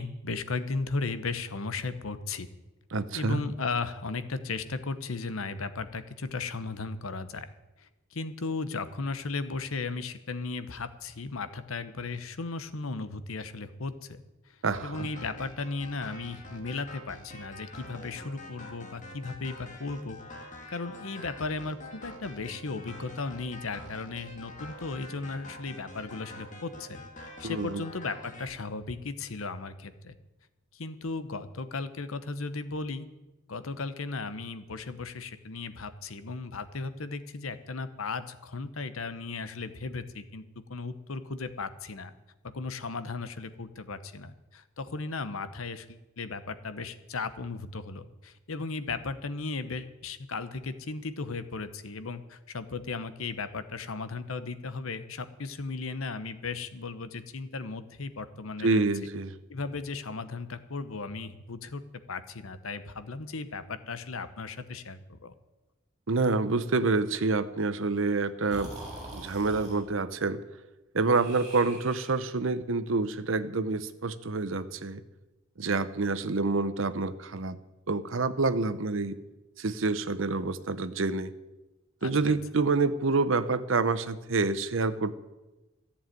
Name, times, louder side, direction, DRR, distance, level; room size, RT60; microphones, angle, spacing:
voice 1, 0.0-2.5 3.1-7.5 7.8-20.2 20.7-30.1 30.7-33.1 33.5-40.4 40.7-42.1 42.4-58.9 59.5-61.8 62.1-65.3 82.0-82.4, left 3 dB, 85° left, 12 dB, 0.9 m, -36 dB
voice 2, 2.9-3.4 14.6-15.1 27.4-27.8 58.6-59.3 66.1-68.7 69.1-70.4 70.9-75.0 75.6-77.6 77.9-79.2 79.6-81.3 82.0-85.1, right 3 dB, 70° right, 13 dB, 0.8 m, -27 dB
sound 1, 14.7-28.4, left 1 dB, 40° left, 2.2 m, -46 dB
Breathing, 68.5-69.8 71.1-72.4, right 1 dB, 20° right, 5.9 m, -43 dB
14.0 x 7.2 x 9.2 m, 1.1 s
head